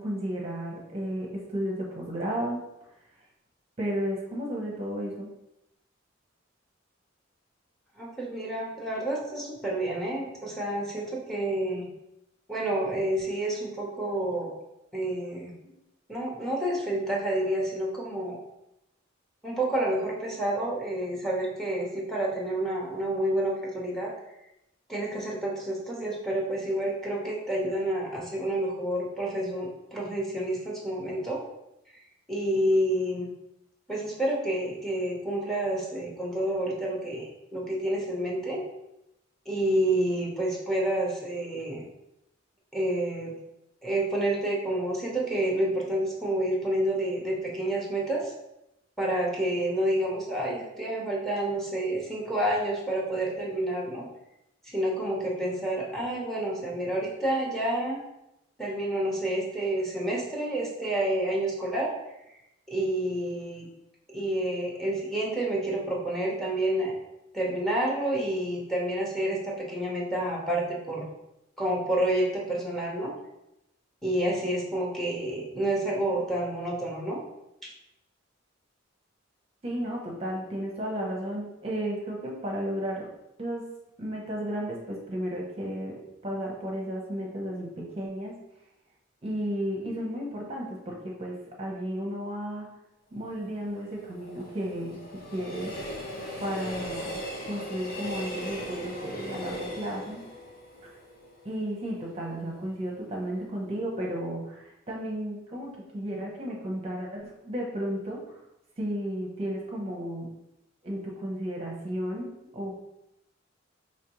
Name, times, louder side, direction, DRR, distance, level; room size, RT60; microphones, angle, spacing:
voice 1, 0.0-2.6 3.8-5.3 79.6-83.1 83.4-83.7 84.0-88.4 89.2-92.7 93.1-95.8 96.4-100.3 100.8-100.9 101.4-108.4 108.8-110.3 110.8-112.8, equal, 30° right, -2 dB, 0.7 m, -33 dB
voice 2, 8.0-11.9 12.5-14.5 14.9-15.5 16.1-18.4 19.4-24.1 24.9-31.4 32.3-33.3 33.9-37.3 37.5-38.6 39.5-41.8 42.7-43.3 43.8-48.3 49.0-54.0 54.6-58.0 58.6-61.9 62.7-63.7 64.1-66.9 67.3-71.1 71.6-73.1 74.0-77.2 77.6-77.7, right 1 dB, ahead, -3 dB, 0.9 m, -29 dB
Train, 93.2-102.2 102.6-102.7, equal, 50° left, 0.8 m, -39 dB
4.9 x 3.1 x 3.0 m, 0.88 s
head